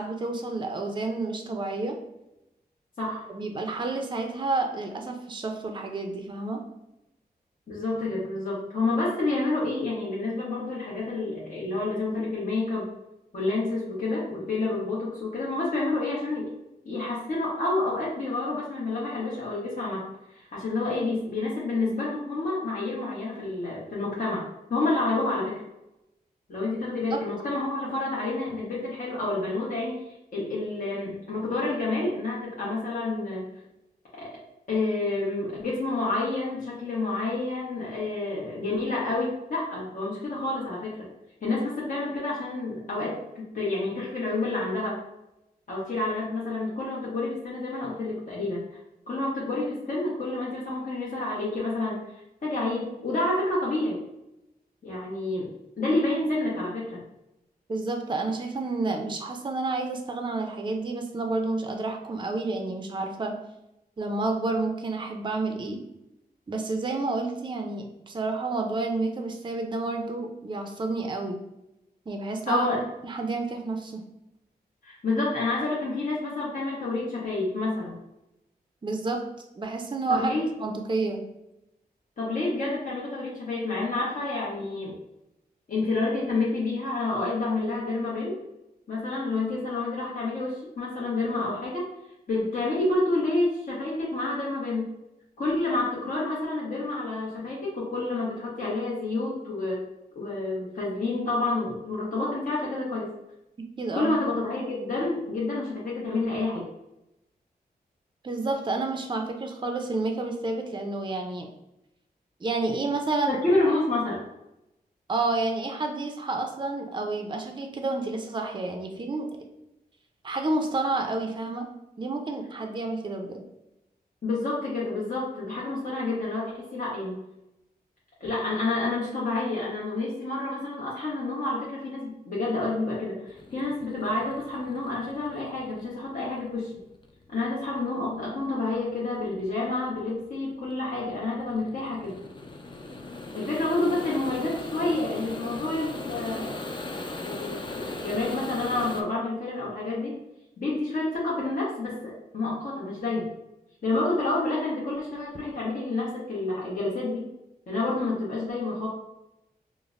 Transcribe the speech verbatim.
بتوصل لأوزان مش طبيعية. صح. بيبقى الحل ساعتها للأسف في الشفط والحاجات دي، فاهمة؟ بالظبط كده، بالظبط. هما بس بيعملوا ايه يعني بالنسبه برضو للحاجات ال- اللي هو اللي زي ما قلت لك الميك اب واللانسز وكده والفيلر والبوتوكس وكده، هما بس بيعملوا ايه عشان ي- يحسنوا، او اوقات بيغيروا بس من ملامح الوش او الجسم عامه، عشان اللي هو ايه بيس- بيناسب بالنسبه لهم هما معايير معينه في ال- في المجتمع، فهم اللي عملوها على فكره. لو انت تاخدي بالك بالظبط. المجتمع هو اللي فرض علينا ان البنت الحلوه او البنوته يعني ال ال مقدار الجمال انها تبقى مثلا آم، جسم معين، شكل معين، آه، جميلة قوي. لا، هو مش كده خالص على فكرة. الناس بس بتعمل كده عشان اوقات تت- يعني تخفي العيوب اللي عندها، او تشيل علامات. مثلا كل ما بتكبري في السن زي ما انا قلت لك تقريبا، كل ما بتكبري في السن كل ما انت مثلا ممكن يظهر عليكي مثلا تجاعيد، وده على فكرة طبيعي يعني، ده اللي يبين سنك على فكرة. بالظبط، انا شايفه ان مش حاسه ان انا عايزه استغنى عن الحاجات دي، بس انا برضو مش قادره احكم قوي لاني مش عارفه لما اكبر ممكن احب اعمل ايه. بس زي ما قلت يعني بصراحه موضوع الميك اب الثابت ده برضو بيعصبني قوي، يعني بحس لو او حد يعمل كده في نفسه. بالظبط، انا عايزه اقول لك ان في ناس مثلا بتعمل توريد شفايف مثلا. بالظبط، بحس ان هو طب حاجه مش ليه؟ منطقيه. طب ليه بجد بتعملوا توريد شفايف مع ان عارفه يعني انت لو انت اهتميتي بيها؟ انا اوقات بعمل لها ديرما بين مثلا. لو انت مثلا لو انت رايحه تعملي وشك مثلا ديرما او حاجه، بتعملي برضو لشفايفك معاها ديرما بين. كل مع تكرار مثلا الديرما على شفايفك، وكل ما بتحطي عليها زيوت و... وفازلين طبعا مرطبات، انت عارفه كده كويس، اكيد كل اه. ما تبقى طبيعيه جدا جدا مش هتحتاجي تعملي اي حاجه. بالظبط، انا مش مع فكره خالص الميك اب الثابت، لانه يعني يعني ايه مثلا؟ تركيب الرموش مثلا. اه يعني ايه حد يصحى اصلا او يبقى شكلك كده وانت لسه صاحيه؟ يعني فين حاجه مصطنعه قوي، فاهمه؟ ليه ممكن حد يعمل كده بجد؟ بالظبط كده، بالظبط. دي حاجه مصطنعه جدا، لو تحسي لا يعني، لا انا انا انا مش طبيعيه. انا م- نفسي مره مثلا اصحى من النوم، وعلى فكره في ناس بجد اوقات بيبقى كده، في ناس بتبقى عايزه تصحى من النوم انا مش عايزه اعمل اي حاجه، مش عايزه احط اي حاجه في وشي، انا عايزه اصحى من النوم أك- اكون طبيعيه كده بالبيجامه بلبسي بكل حاجه، انا عايزه ابقى مرتاحه كده. الفكره برضو بس المميزات شويه اللي في موضوع ال- الجمال، مثلا انا لما بعمل فيلر او الحاجات دي بيدي شويه ثقه بالنفس بس مؤقته مش دايما، لان برضو في الاول وفي الاخر انت كل شويه تروحي تعملي لنفسك الح- الجلسات دي، لانها برضو ما بتبقاش دايما خالص.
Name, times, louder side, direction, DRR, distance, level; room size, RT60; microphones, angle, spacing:
voice 1, 0.0-2.0 3.3-6.6 27.1-27.2 57.7-63.3 64.0-65.8 66.5-71.4 72.1-72.7 73.0-74.0 78.8-79.2 79.6-80.3 80.6-81.2 103.8-104.2 108.2-111.5 112.4-113.4 115.1-119.3 120.2-121.7 122.0-123.4, right 3 dB, 30° right, 4 dB, 0.5 m, -30 dB
voice 2, 7.7-12.9 13.3-16.5 16.8-24.4 24.7-25.6 26.5-30.0 30.3-33.5 34.2-34.3 34.7-41.0 41.4-45.0 45.7-48.6 49.1-52.0 52.4-54.0 54.8-55.5 55.8-57.0 72.5-72.8 74.8-78.0 80.1-80.5 82.2-85.0 85.7-88.4 88.9-91.9 92.3-94.9 95.4-99.8 100.1-103.1 103.9-106.7 113.3-114.2 124.2-127.2 128.2-136.7 137.3-142.2 143.3-146.5 147.2-150.2 150.6-153.3 153.8-157.3 157.7-158.9, left 2 dB, 55° left, -7 dB, 1.0 m, -29 dB
sound 1, 133.3-149.0, left 2 dB, 30° left, 0.4 m, -39 dB
5.0 x 2.1 x 2.5 m, 0.88 s
cardioid pair, 75°, 16 cm